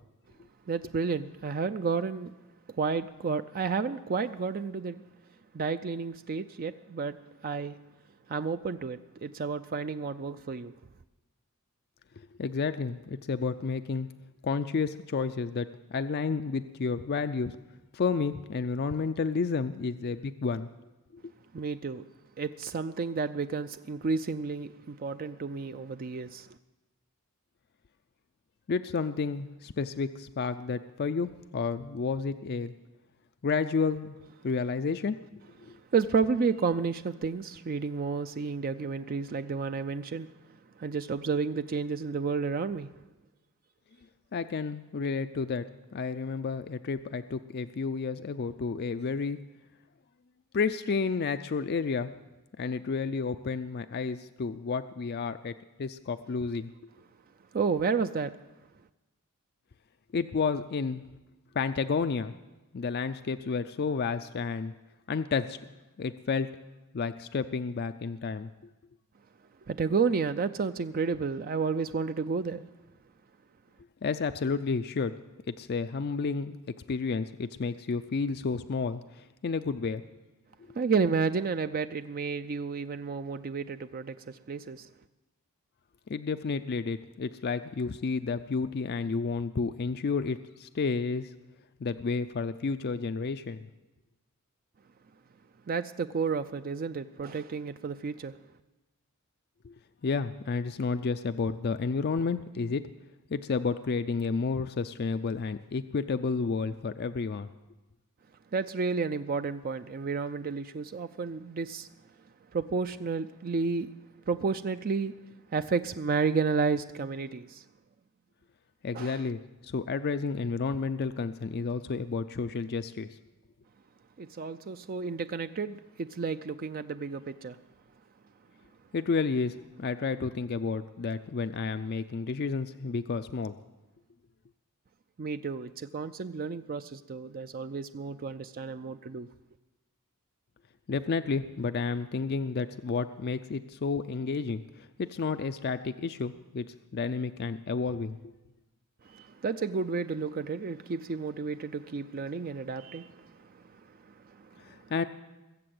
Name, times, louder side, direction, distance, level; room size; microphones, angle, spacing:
voice 1, 0.7-2.3 2.7-5.0 5.5-7.2 7.4-7.8 8.3-10.7 21.5-22.0 22.4-26.5 35.9-40.3 40.8-42.9 57.5-58.3 69.7-72.7 80.8-84.9 95.7-98.3 108.5-111.9 112.5-113.9 114.3-115.1 115.5-117.6 118.9-119.2 124.2-127.6 135.2-139.3 149.0-154.8, right 5 dB, 40° right, 0.4 m, -31 dB
voice 2, 12.4-14.1 14.4-17.6 17.9-20.7 21.1-21.2 28.7-32.7 33.4-34.2 34.4-35.2 35.7-35.8 44.3-45.6 45.9-49.4 50.5-52.1 52.6-55.5 55.8-56.7 60.1-61.1 61.5-62.3 62.7-64.7 65.1-65.6 66.0-66.5 66.9-68.5 74.0-75.1 75.5-76.6 76.9-80.0 86.1-91.3 91.8-93.7 99.6-99.7 100.0-102.8 103.3-107.5 118.8-123.1 128.9-133.5 140.9-146.7 146.9-148.2 154.6-155.0, left 4 dB, 45° left, 0.4 m, -31 dB
20.5 x 7.8 x 7.7 m
head